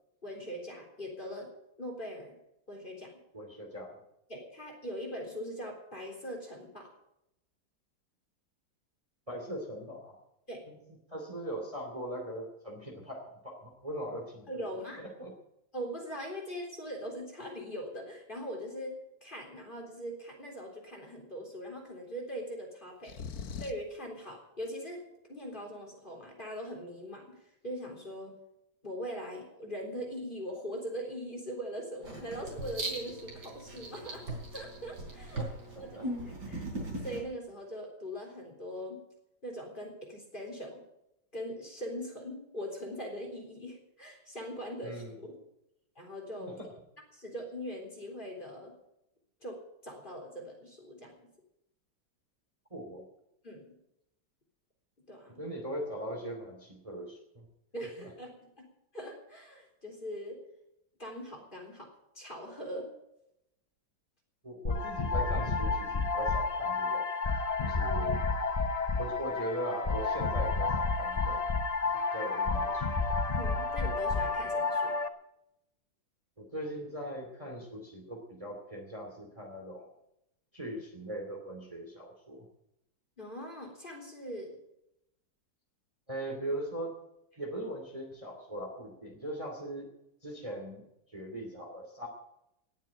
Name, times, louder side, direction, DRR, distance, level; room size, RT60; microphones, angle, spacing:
voice 1, 0.2-1.5 1.8-2.4 2.7-3.1 4.3-6.9 10.5-10.6 14.5-15.0 15.7-23.2 23.6-28.4 28.8-34.3 34.5-35.5 35.8-35.9 36.2-39.0 39.4-40.8 41.3-45.4 46.0-46.5 47.1-48.7 49.4-51.1 53.4-53.8 55.1-55.5 57.7-58.3 58.6-58.7 58.9-60.4 61.0-62.9 73.4-75.0 83.2-84.6, equal, 25° left, 0 dB, 3.8 m, -41 dB
voice 2, 3.3-4.0 9.3-10.2 10.7-10.8 11.1-14.7 15.0-15.3 35.3-35.5 35.9-36.0 44.8-45.2 46.4-46.7 52.7-53.0 55.4-57.5 58.0-58.1 64.4-67.1 67.6-68.2 69.0-71.5 72.1-73.0 76.4-79.9 80.5-82.5 86.1-86.9 87.4-89.9 90.2-92.1, right 1 dB, 15° right, 1 dB, 2.7 m, -40 dB
sound 1, 23.0-23.9, left 6 dB, 55° left, 1.2 m, -40 dB
Writing, 32.0-37.2, right 2 dB, 55° right, 4.5 m, -39 dB
sound 2, 64.6-75.1, left 3 dB, 85° left, 0.3 m, -30 dB
18.5 x 7.4 x 9.1 m, 0.83 s
omnidirectional pair, 2.2 m